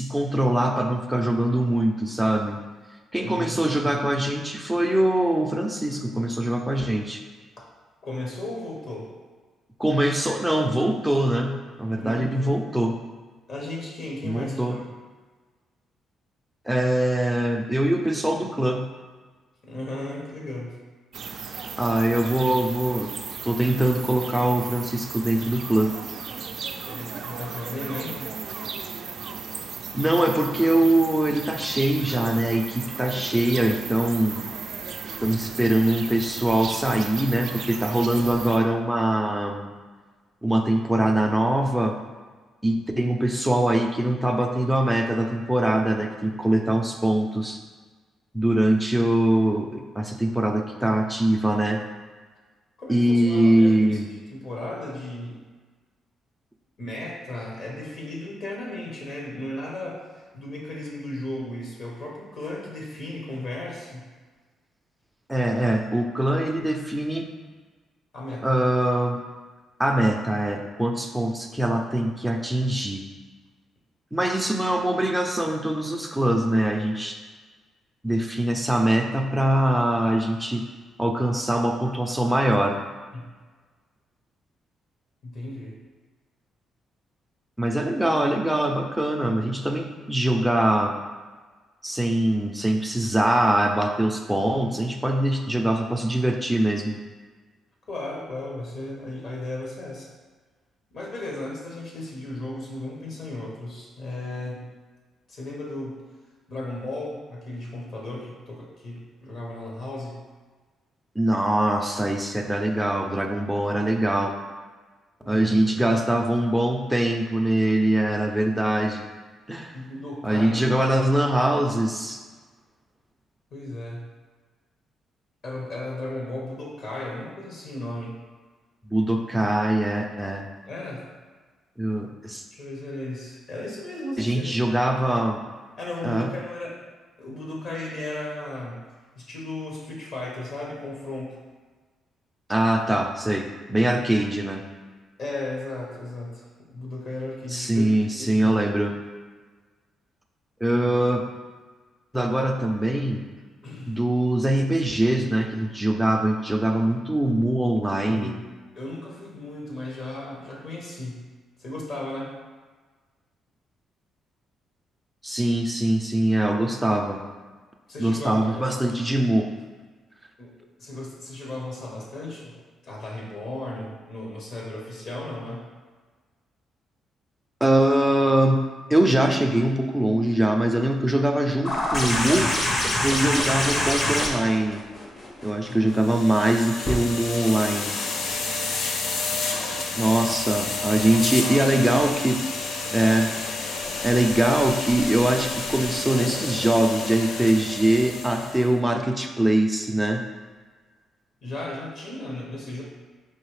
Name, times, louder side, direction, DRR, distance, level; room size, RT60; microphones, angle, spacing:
voice 1, 0.0-2.6 3.1-7.2 9.8-12.9 14.2-14.8 16.7-18.8 21.8-23.1 23.4-25.9 29.9-34.4 35.2-39.7 40.4-42.0 42.6-47.6 48.3-51.8 52.9-54.1 65.3-67.3 68.4-69.2 69.8-73.0 74.1-77.2 78.0-80.6 81.0-82.8 87.6-90.9 91.8-97.0 111.2-114.3 115.3-119.0 119.5-119.8 120.2-122.2 128.9-130.4 131.8-132.4 134.2-135.4 136.0-136.3 142.5-144.6 147.5-148.9 150.6-151.3 152.1-153.3 153.9-158.3 165.2-167.2 168.0-169.5 177.6-178.6 178.9-182.5 183.0-184.8 185.4-187.9 190.0-192.4 192.9-193.7 194.0-200.2, right 1 dB, 5° right, 2 dB, 0.5 m, -23 dB
voice 2, 3.1-3.9 8.0-9.1 12.0-12.6 13.5-14.8 19.6-20.8 21.7-21.8 26.8-28.3 35.2-35.5 52.8-55.4 56.8-64.1 68.1-68.6 83.1-83.3 85.2-85.8 97.9-100.1 100.9-104.7 105.3-106.0 106.5-110.2 115.2-115.6 119.7-120.9 123.5-124.1 125.4-128.1 130.6-131.0 132.5-134.5 135.8-136.8 137.2-138.9 139.2-141.4 145.2-146.4 146.7-147.9 148.2-148.5 150.7-150.9 153.4-154.0 158.1-158.4 158.7-161.3 161.6-162.3 167.9-168.9 170.4-175.6 185.7-185.8 190.9-191.5 201.4-202.8, left 2 dB, 55° left, -2 dB, 1.1 m, -35 dB
sound 1, 21.1-38.6, right 6 dB, 65° right, 0.3 m, -36 dB
sound 2, 181.6-186.9 188.3-188.4, left 1 dB, 35° left, 0.8 m, -26 dB
sound 3, 186.0-198.7, left 3 dB, 75° left, 0.4 m, -30 dB
4.7 x 2.8 x 3.2 m, 1.4 s
cardioid pair, 90°, 0 cm